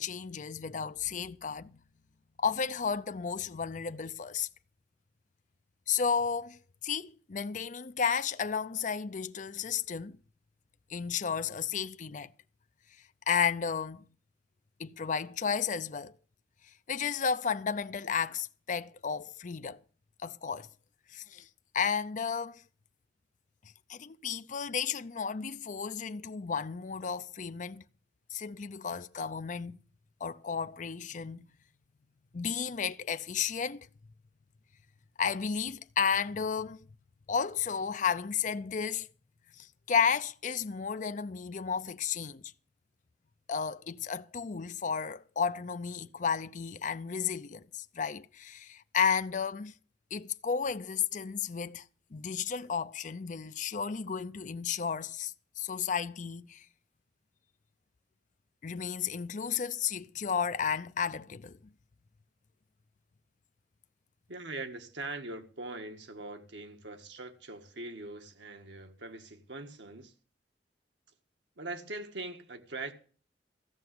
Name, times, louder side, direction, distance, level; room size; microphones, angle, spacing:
voice 1, 0.0-1.8 2.4-4.5 5.9-10.2 10.9-12.3 13.3-14.1 14.8-16.1 16.9-19.8 20.2-20.7 21.1-21.5 21.7-22.6 23.9-27.8 28.3-29.8 30.2-31.4 32.3-33.9 35.2-36.8 37.3-39.1 39.6-42.5 43.5-49.7 50.1-51.9 52.1-56.7 58.6-61.6, left 6 dB, 45° left, 0.5 m, -33 dB
voice 2, 64.3-70.1 71.6-72.9, right 2 dB, 85° right, 1.6 m, -42 dB
14.5 x 6.9 x 7.7 m
head